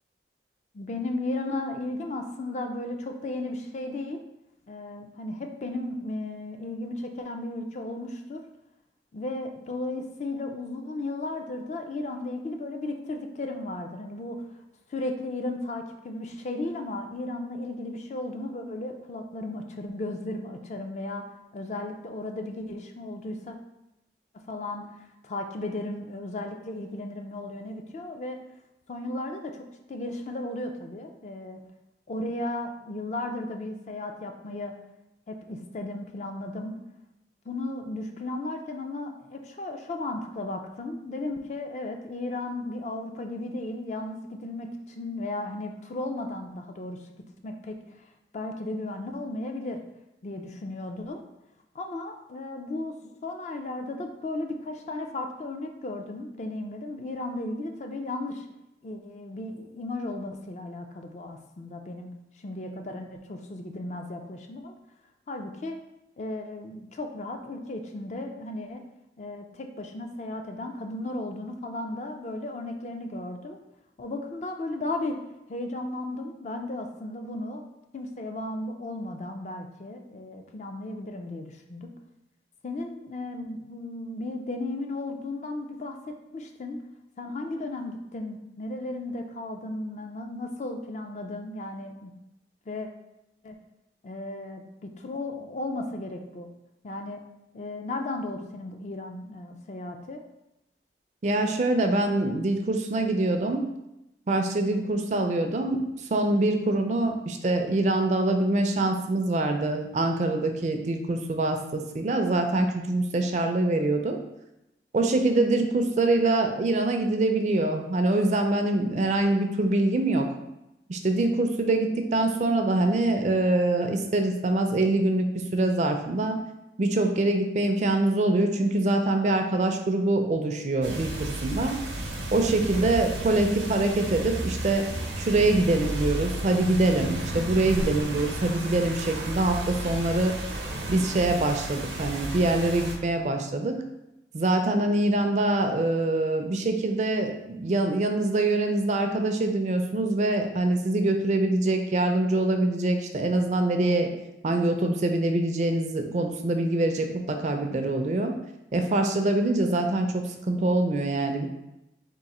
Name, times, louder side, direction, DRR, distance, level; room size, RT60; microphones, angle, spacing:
voice 1, 0.7-4.2 4.7-8.4 9.1-14.5 14.9-21.2 21.5-23.6 24.5-28.4 28.9-29.6 29.9-31.6 32.1-34.7 35.3-36.7 37.5-47.1 47.4-48.1 48.3-49.8 50.2-51.2 51.7-58.5 58.8-64.7 65.3-65.8 66.2-68.8 69.2-73.6 74.0-75.2 75.5-77.7 77.9-81.9 82.6-86.8 87.2-92.1 92.7-92.9 93.4-93.6 94.0-96.5 96.8-97.2 97.5-100.2, left 2 dB, 40° left, 4 dB, 0.4 m, -35 dB
voice 2, 101.2-103.7 104.3-114.2 114.9-120.3 120.9-126.4 126.8-131.8 132.3-134.9 135.2-140.3 140.9-143.8 144.3-154.1 154.4-158.3 158.7-161.5, right 2 dB, 40° right, 5 dB, 0.4 m, -24 dB
sound 1, 130.8-143.0, right 1 dB, 90° right, 0.7 m, -33 dB
3.7 x 2.5 x 4.1 m, 0.89 s
head